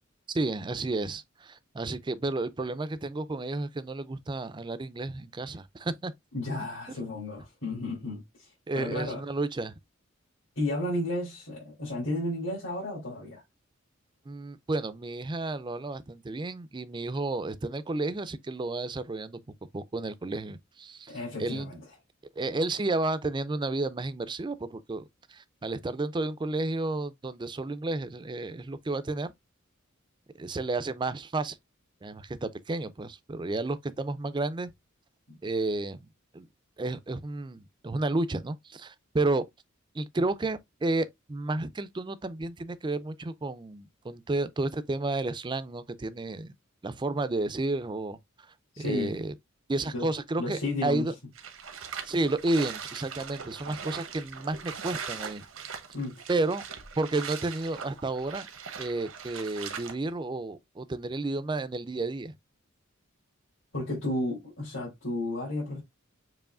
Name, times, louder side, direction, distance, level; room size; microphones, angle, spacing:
voice 1, 0.3-6.1 8.7-9.7 14.3-19.4 19.7-21.1 21.4-21.7 22.4-25.0 25.3-29.3 30.4-31.6 32.0-34.7 35.4-36.1 36.3-36.5 36.8-39.5 39.9-46.5 46.8-48.2 48.8-49.3 49.7-51.1 52.0-55.4 56.3-56.6 57.0-58.5 58.8-62.3, right 2 dB, 25° right, 0.4 m, -31 dB
voice 2, 6.3-9.2 10.6-13.4 21.1-21.8 35.3-35.4 48.7-49.1 49.9-50.1 50.4-51.1 55.9-56.3 63.7-65.8, left 1 dB, 70° left, 3.7 m, -33 dB
sound 1, 51.3-59.9, right 6 dB, 90° right, 1.0 m, -40 dB
6.9 x 3.0 x 2.5 m
head